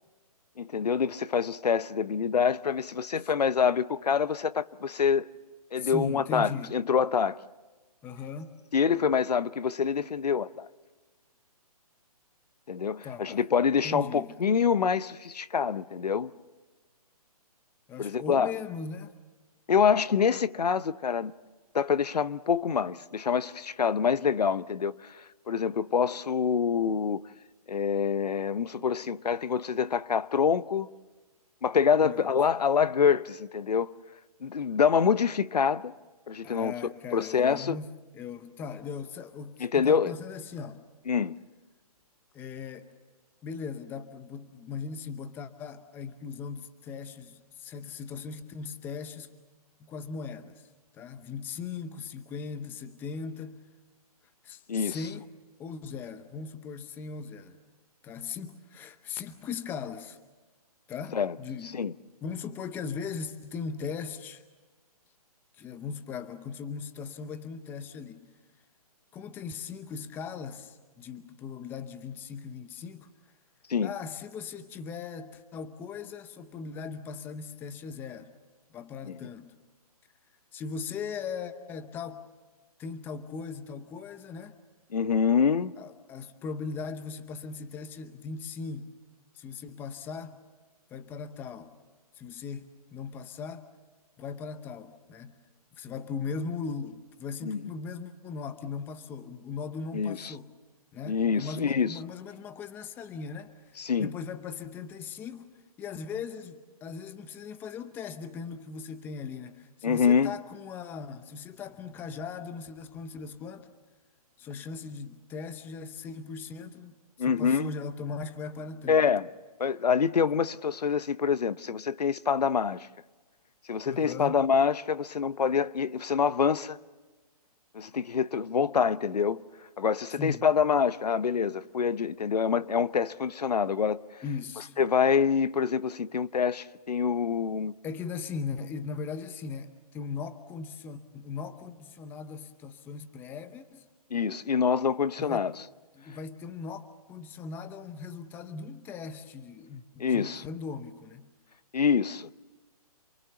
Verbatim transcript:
Entendeu? Daí você faz os testes de habilidade para ver se você foi mais hábil que o cara, você, ataca, você deu Sim, um ataque, entendi. entrou o ataque. Uhum. Se ele foi mais hábil que você, ele defendeu o ataque. Entendeu? Tá, a gente pode deixar entendi. um pouquinho mais sofisticado, entendeu? Eu Por exemplo, ah, menos, né? eu acho que nesse caso, cara, dá para deixar um pouco mais, deixar mais sofisticado, mais legal, entendeu? Por exemplo, eu posso, é, vamos supor assim, o cara tem condições de atacar tronco, uma pegada a la, a la GURPS, entendeu? Dá uma modificada para a gente não ah, cara, processo. Eu, eu, tá, eu, eu, entendeu? Eu tô pensando assim, ó. Hum. É, beleza, dá pra, imagina assim, botar a, a inclusão dos testes, certas situações que tem uns testes com as moedas, tá? vinte e cinco, cinquenta, setenta, Isso. cem ou zero. Vamos supor cem ou zero, tá? Cinco, cinco escalas, tá? Certo, De, sim. Vamos supor que às vezes tem um teste, que, vamos supor, vai acontecer alguma situação, vai ter um teste ali. Como tem cinco escalas, de probabilidade de vinte e cinco e vinte e cinco, Sim. ah, se você tiver tal coisa, sua probabilidade de passar nesse teste é zero, vai para tanto. Se você é, é tal, tem tal coisa, tal coisa, né? Uhum. A, a probabilidade de você passar nesse teste é vinte e cinco. Se você passar, vai para tal. Se você não passar, vai para tal, né? Você vai para o mesmo, vai sempre para o mesmo nó que não passou, o nó do não Isso. passou. Né? Isso, mais, isso. Mais ou menos uma coisa nessa linha, né? Sim. Depois vai para setenta e cinco e às vezes, às vezes não precisa nem fazer o teste, dependendo do que você tem ali, né? Se uhum. você tá com a, se você tá com um cajado, não sei das quantas, não sei das quantas, sua chance de teste já é cem por cento, se uhum. passou já automático vai para trinta. É, ali tem algumas situações assim, por exemplo, se você tem a espada mágica, se você uhum. tem a espada mágica, você não pode, você não avança, você tem que retro, voltar, entendeu? Agora, se você Sim. tem espada mágica, ah, beleza, fui adiante, entendeu? É, uma, é um teste condicionado. Agora, Isso. você vai, por exemplo, assim, tem um teste que tem o... É que, assim, né? Na verdade, assim, né? Tem um nó, condicion... um nó condicionado a situações prévias. Isso, e nós não condicionados. Vai, vai ter um nó condicionado a um resultado de um teste de, de Isso. randômico, né? Isso.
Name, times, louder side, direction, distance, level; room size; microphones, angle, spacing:
voice 1, 0.6-5.3 5.7-7.4 8.7-10.7 12.7-16.3 18.0-18.5 19.7-21.3 21.7-27.2 27.7-30.9 31.6-33.9 34.4-35.9 36.3-36.7 37.1-37.8 39.6-40.2 41.1-41.3 54.7-55.0 61.1-61.4 61.7-61.9 73.7-73.9 79.0-79.3 84.9-85.7 97.4-97.6 99.9-100.3 101.0-102.0 103.8-104.1 109.8-110.3 117.2-117.7 118.9-119.3 119.6-122.9 123.7-126.8 127.7-129.4 129.8-134.0 134.8-137.7 144.1-145.5 150.0-150.4 151.7-152.3, left 6 dB, 85° left, 0.9 m, -26 dB
voice 2, 5.8-6.8 8.0-8.5 13.0-13.4 13.8-14.4 17.9-19.1 32.0-32.3 36.4-40.8 42.3-42.9 43.4-49.3 49.8-50.7 50.9-53.6 54.4-55.3 55.6-57.6 58.0-60.2 60.9-61.8 62.2-64.4 65.6-68.3 69.1-73.1 73.8-78.3 78.7-79.6 80.5-82.2 82.8-84.6 85.8-88.9 89.3-90.4 90.9-91.8 92.2-93.6 94.2-95.4 95.7-100.5 100.9-105.5 105.8-113.7 114.4-116.9 117.3-119.1 123.8-124.4 130.2-130.4 134.2-134.8 137.8-143.9 145.2-145.5 145.9-151.3, left 5 dB, 10° left, 0.8 m, -39 dB
28.0 x 23.0 x 7.0 m
hypercardioid pair, 155°, 20 cm